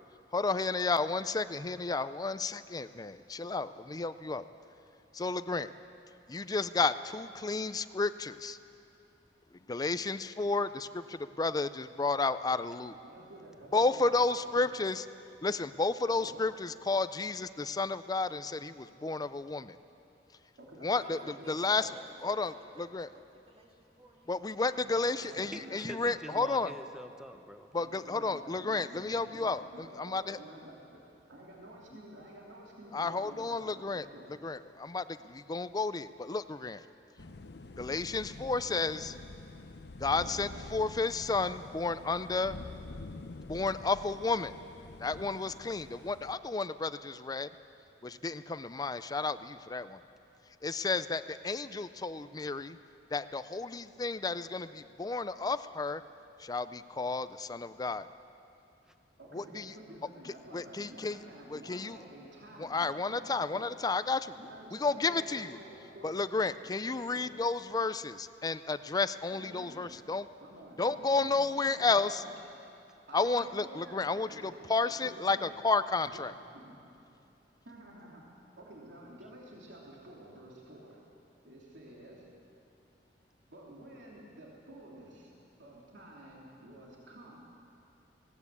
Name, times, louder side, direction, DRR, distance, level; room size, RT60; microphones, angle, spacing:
voice 1, 0.3-4.4 5.1-5.7 6.3-8.6 9.7-13.0 13.7-15.1 15.4-19.8 20.8-21.2 21.5-21.9 22.2-23.1 24.3-26.7 27.7-30.4 32.9-34.1 34.4-36.8 37.8-39.1 40.0-42.6 43.5-44.6 45.0-47.5 48.0-50.0 50.6-52.8 53.1-56.0 56.4-58.1 59.3-59.7 60.5-61.2 61.5-62.0 62.6-64.4 64.7-65.5 66.0-70.3 70.8-72.2 73.1-76.3, left 3 dB, 20° left, 13 dB, 0.4 m, -32 dB
voice 2, 13.0-14.8 16.0-16.4 20.6-22.0 24.8-25.9 27.8-31.0 31.3-34.4 40.1-40.8 59.2-63.6 64.3-66.6 66.9-67.3 69.3-69.9 70.4-72.3 73.1-75.6 76.0-76.8 77.6-78.2 78.6-81.0 81.4-82.3 83.5-85.3 85.6-87.4, right 1 dB, 80° right, -3 dB, 3.0 m, -51 dB
voice 3, 21.0-24.3 24.7-25.3, equal, 35° right, 0 dB, 2.6 m, -55 dB
voice 4, 25.2-27.9, equal, 5° right, 7 dB, 0.9 m, -46 dB
sound 1, 37.2-46.4, left 2 dB, 65° left, 0.7 m, -47 dB
19.0 x 18.0 x 8.4 m, 2.6 s
head